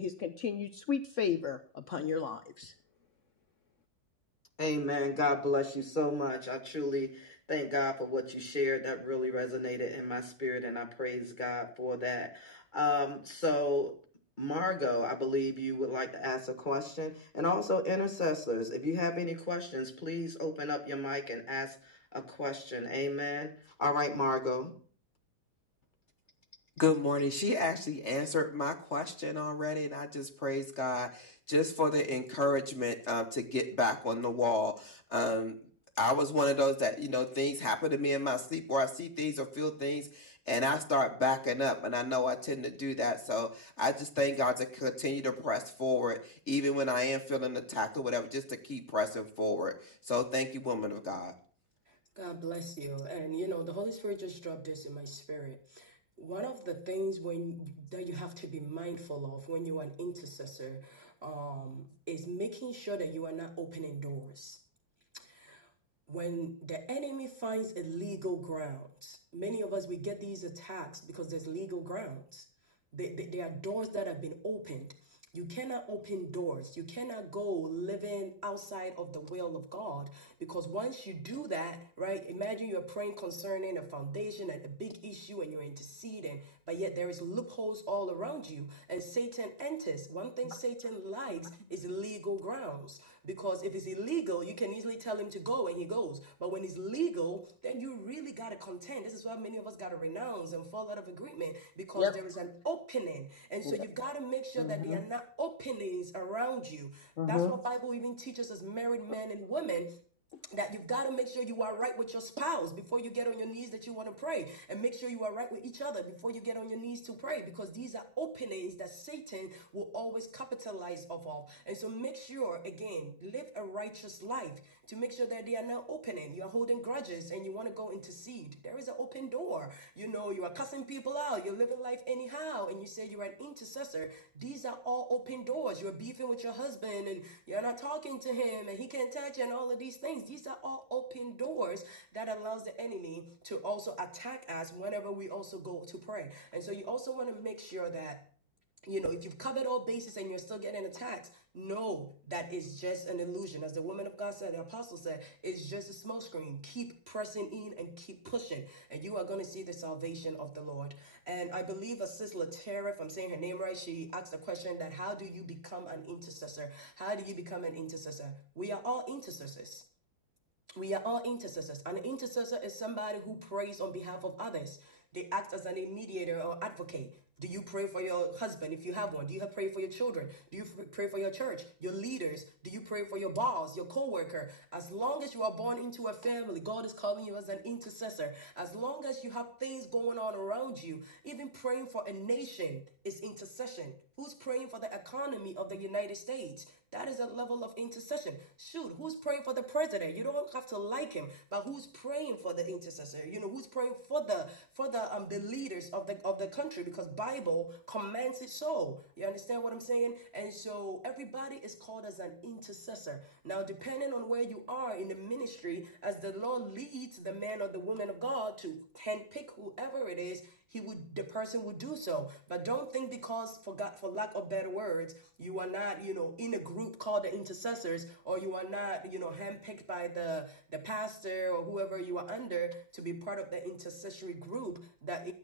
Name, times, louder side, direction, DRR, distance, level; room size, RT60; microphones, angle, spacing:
voice 1, 0.0-2.7 102.0-102.2 103.6-103.8 104.6-105.0 107.2-107.5, left 7 dB, 75° left, 10 dB, 0.7 m, -33 dB
voice 2, 4.6-13.9 14.4-23.5 23.8-24.7, left 2 dB, 25° left, 6 dB, 1.6 m, -32 dB
voice 3, 26.8-35.5 36.0-51.3, left 2 dB, 40° left, 7 dB, 1.2 m, -31 dB
voice 4, 51.9-64.6 65.1-65.7 66.1-72.4 72.9-110.0 110.5-148.2 148.8-169.8 170.7-177.1 177.4-235.3, right 3 dB, 40° right, 6 dB, 1.1 m, -37 dB
13.0 x 9.3 x 6.2 m, 0.43 s
omnidirectional pair, 2.3 m